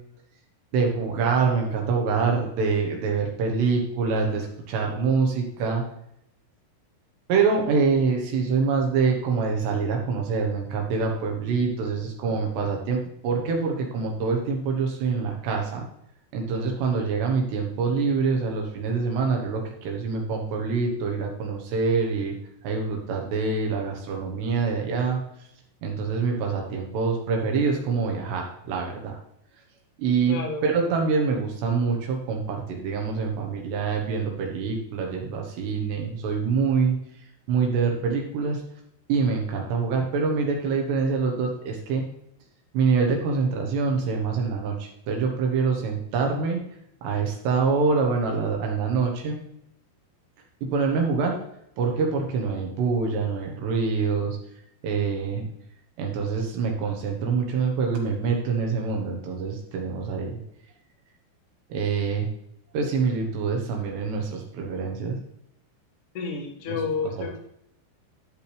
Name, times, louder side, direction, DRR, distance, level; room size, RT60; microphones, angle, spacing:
voice 1, 0.7-5.8 7.3-15.8 16.3-22.3 22.6-25.2 25.8-29.2 30.0-37.0 37.5-38.6 39.1-42.1 42.7-46.6 47.0-49.4 50.6-51.4 51.8-54.4 54.8-55.5 56.0-60.3 61.7-62.3 62.7-65.2 66.7-66.8, right 5 dB, 70° right, 1 dB, 3.0 m, -25 dB
voice 2, 30.3-30.6 66.1-67.4, left 5 dB, 60° left, -1 dB, 2.4 m, -30 dB
12.0 x 5.7 x 3.3 m, 0.75 s
omnidirectional pair, 5.6 m